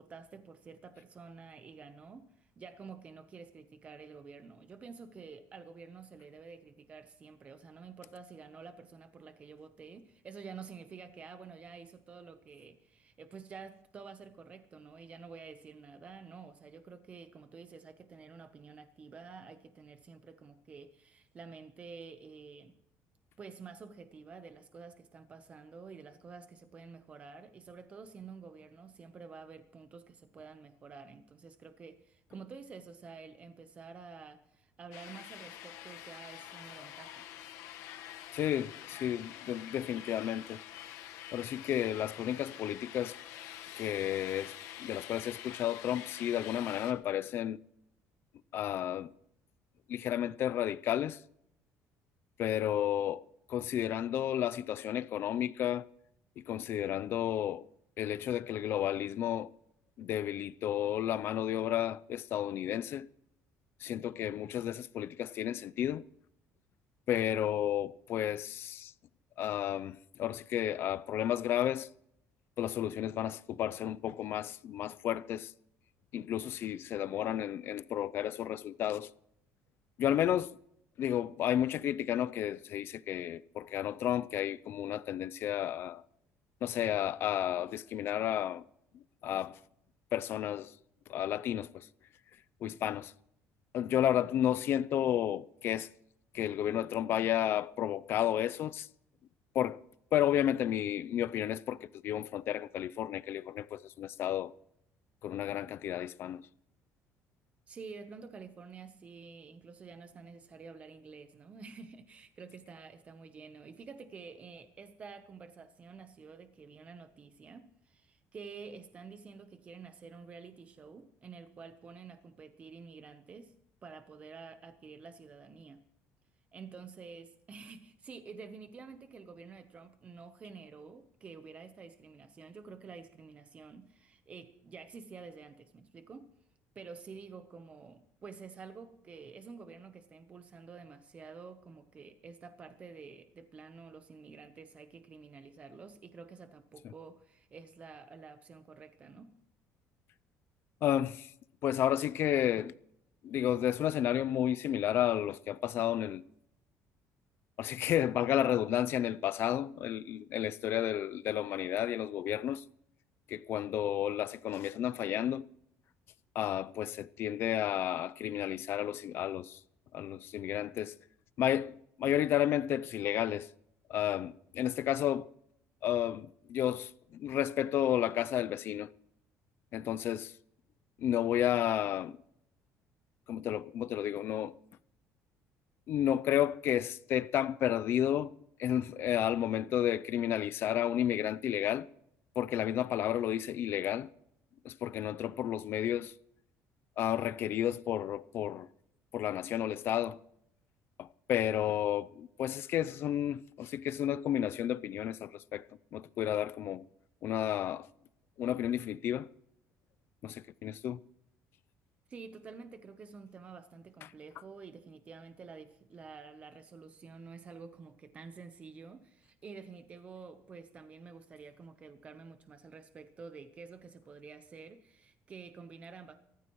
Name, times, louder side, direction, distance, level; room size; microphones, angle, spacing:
voice 1, 0.0-22.8 23.4-37.3 107.7-123.6 123.8-125.8 126.5-136.3 136.7-149.3 212.1-226.1, right 5 dB, 25° right, 0.9 m, -50 dB
sound 1, 34.9-46.9, left 12 dB, 80° left, 1.4 m, -47 dB
voice 2, 38.3-40.6 41.3-43.2 43.8-47.6 48.5-49.1 49.9-51.2 52.4-53.2 53.5-55.9 56.4-57.7 58.0-59.5 60.0-63.1 63.8-66.0 67.1-68.9 69.4-71.9 72.6-75.5 76.1-79.1 80.0-80.6 81.0-86.0 86.6-88.7 89.2-89.6 90.1-90.7 91.1-91.9 92.6-93.1 93.7-95.9 96.3-98.9 99.5-99.8 100.1-104.5 105.2-106.4 150.8-151.3 151.6-152.7 153.2-156.2 157.6-162.6 163.3-165.5 166.3-169.6 169.9-171.0 171.4-173.5 173.9-175.3 175.8-178.9 179.7-180.3 181.0-182.2 183.3-184.6 185.9-188.3 188.6-191.9 192.4-194.1 194.6-196.1 197.0-198.7 199.1-200.2 201.0-205.7 205.9-206.8 207.2-207.9 208.4-209.3 210.2-211.0, left 11 dB, 45° left, 0.5 m, -32 dB
29.0 x 14.0 x 3.1 m
cardioid pair, 170°, 5 cm